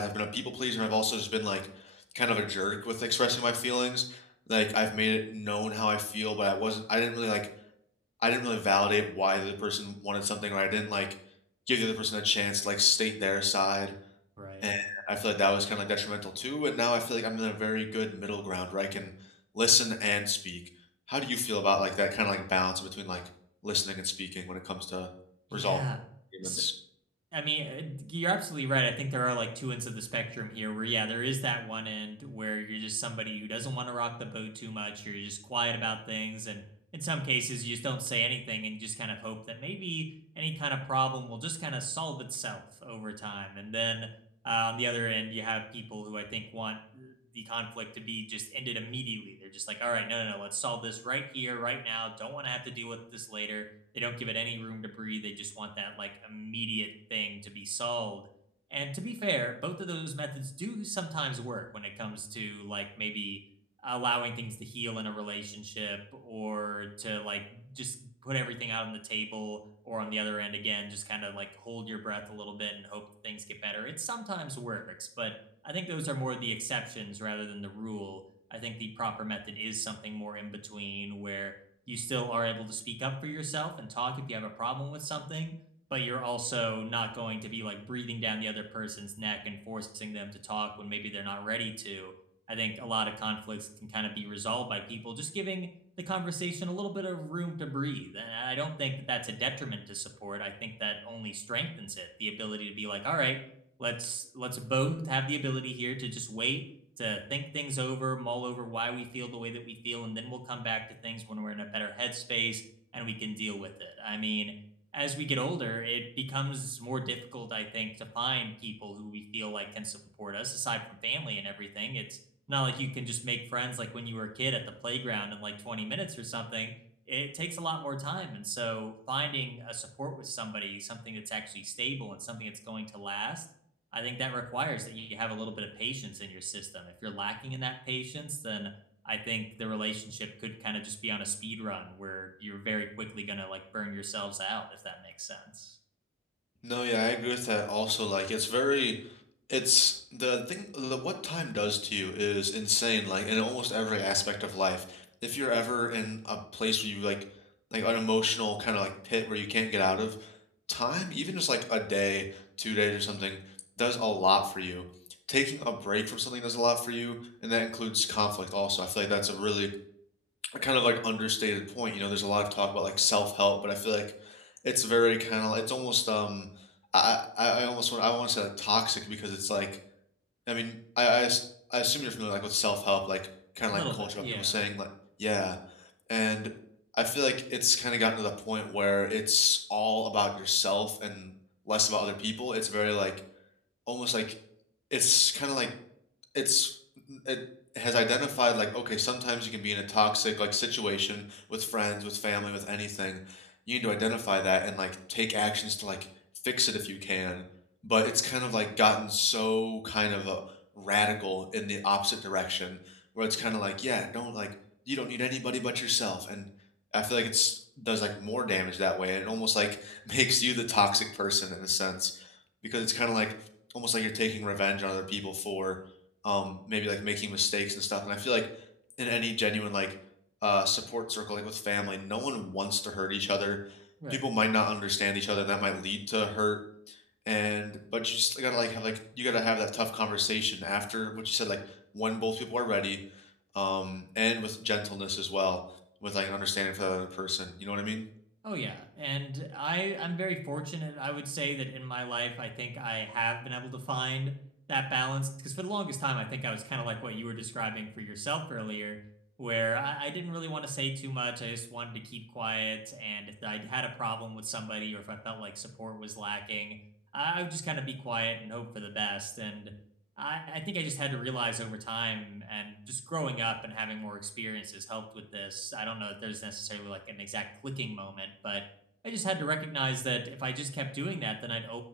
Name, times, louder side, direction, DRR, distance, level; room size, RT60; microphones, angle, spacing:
voice 1, 0.0-7.4 8.2-11.1 11.7-13.9 14.6-19.1 19.5-20.6 21.1-23.2 23.6-25.1 25.5-25.8 26.3-26.7 146.6-149.2 149.5-157.2 157.7-160.4 160.7-163.4 163.8-164.8 165.3-167.2 167.4-169.7 170.5-176.6 176.9-179.7 180.5-183.2 183.6-184.9 185.2-186.5 186.9-191.3 191.7-193.1 193.9-194.2 194.9-195.7 196.3-196.7 197.1-197.4 197.7-206.0 206.4-207.4 207.8-214.5 214.9-216.5 216.9-222.3 222.7-223.3 223.7-225.8 226.2-228.6 229.0-229.9 230.4-233.8 234.1-236.6 236.9-237.0 237.3-243.2 243.5-245.6 246.0-248.0, left 3 dB, 35° left, 7 dB, 0.9 m, -30 dB
voice 2, 14.4-14.7 25.5-26.0 26.4-26.6 27.3-36.6 36.9-44.1 44.4-53.7 53.9-58.3 58.7-63.4 63.8-75.3 75.6-78.2 78.5-81.5 81.9-85.6 85.9-92.1 92.5-95.7 96.0-103.4 103.8-106.6 107.0-112.6 112.9-114.5 114.9-122.2 122.5-126.7 127.1-133.4 133.9-138.7 139.0-145.8 183.7-184.6 234.0-234.2 248.4-254.4 254.7-259.0 259.4-266.8 267.1-269.7 270.2-278.6 279.0-281.8, right 3 dB, 30° right, 6 dB, 1.0 m, -35 dB
13.5 x 5.4 x 2.2 m, 0.66 s
head